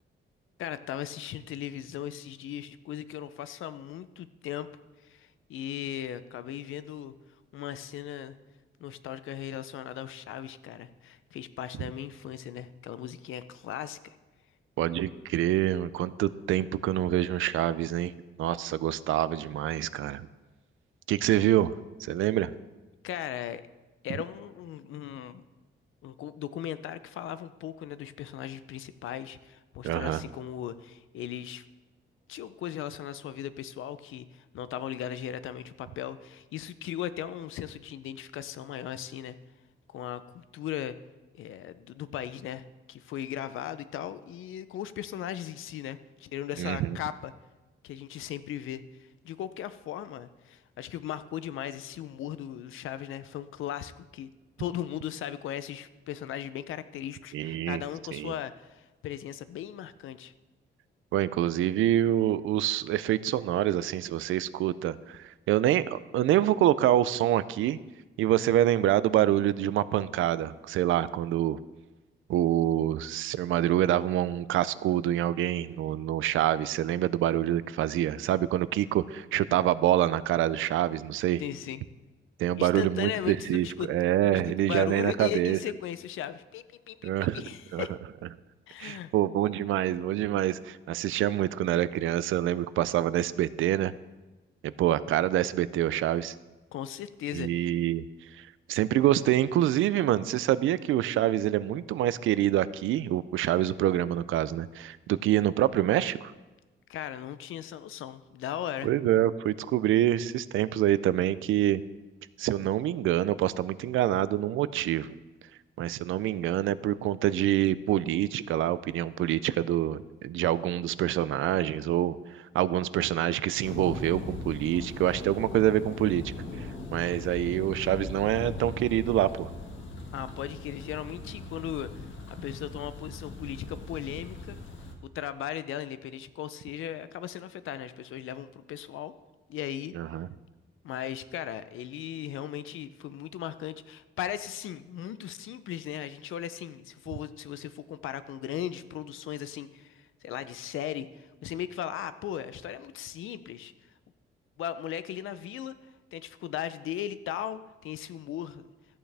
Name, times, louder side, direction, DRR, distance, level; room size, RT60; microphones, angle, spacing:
voice 1, 0.6-4.7 5.0-7.1 7.5-8.3 8.8-14.2 23.0-23.6 24.0-25.4 26.0-31.7 32.3-39.4 39.9-40.9 41.3-47.3 47.8-54.3 54.6-60.3 81.4-81.8 82.6-83.9 84.3-84.4 84.7-88.0 88.7-89.1 96.7-97.7 106.9-108.9 130.1-134.6 135.1-139.1 139.5-139.9 140.8-153.7 154.6-158.7, left 11 dB, 90° left, 14 dB, 0.5 m, -37 dB
voice 2, 14.8-18.1 18.4-20.2 21.1-22.5 29.8-30.2 46.6-47.0 57.3-57.8 58.1-58.3 61.1-67.8 68.2-71.6 72.3-81.4 82.4-85.6 87.0-87.4 87.7-87.8 88.8-93.9 94.6-96.3 97.3-98.1 98.4-106.3 108.8-111.8 112.4-115.1 115.8-129.5 140.0-140.3, right 12 dB, 85° right, 17 dB, 0.4 m, -26 dB
Thunder, 123.6-134.9, left 2 dB, 70° left, 1.5 m, -40 dB
14.0 x 8.7 x 3.4 m, 1.2 s
cardioid pair, 145°, 20 cm